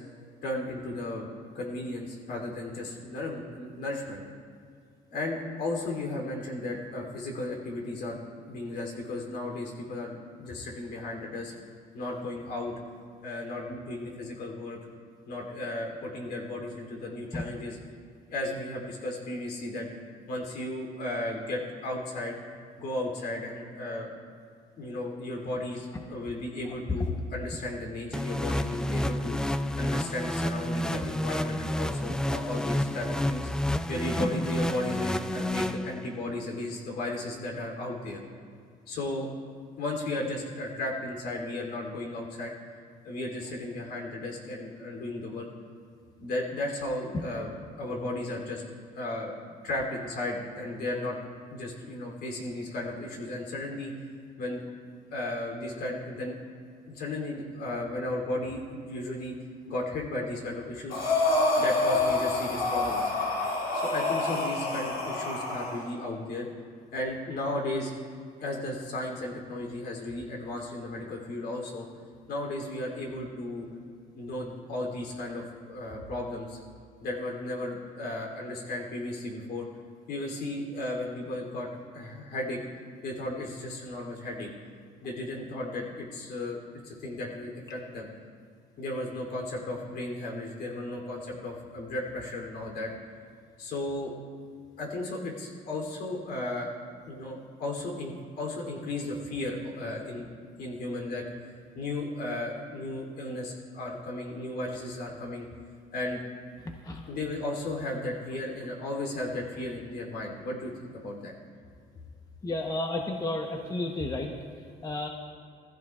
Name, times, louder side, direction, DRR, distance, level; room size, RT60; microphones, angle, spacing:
voice 1, 0.4-1.3 1.5-4.2 5.1-11.5 11.9-12.7 13.2-14.8 15.3-17.8 18.3-19.9 20.3-22.3 22.8-24.1 24.8-33.5 33.9-38.2 38.9-39.3 39.8-42.5 43.0-45.5 46.2-47.5 47.8-48.6 48.9-49.3 49.6-51.2 51.5-53.9 54.4-54.6 55.1-56.4 56.9-59.3 59.7-61.0 61.6-63.0 63.7-66.5 66.9-67.9 68.4-71.9 72.3-73.7 74.1-76.6 77.0-79.6 80.1-81.7 81.9-82.6 83.0-84.5 85.0-86.6 86.8-88.1 88.8-92.9 93.6-94.1 94.8-96.7 97.0-100.3 100.6-101.5 101.7-105.5 105.9-106.2 107.1-111.3, left 2 dB, 70° left, -1 dB, 3.2 m, -35 dB
sound 1, 28.1-36.3, left 1 dB, 5° left, 0.3 m, -30 dB
Breathing, 60.9-65.8, left 2 dB, 85° left, 3.8 m, -27 dB
voice 2, 112.4-114.3 114.8-115.1, left 2 dB, 20° left, 2 dB, 1.0 m, -31 dB
19.5 x 15.5 x 2.5 m, 2.3 s
cardioid pair, 110°, 17 cm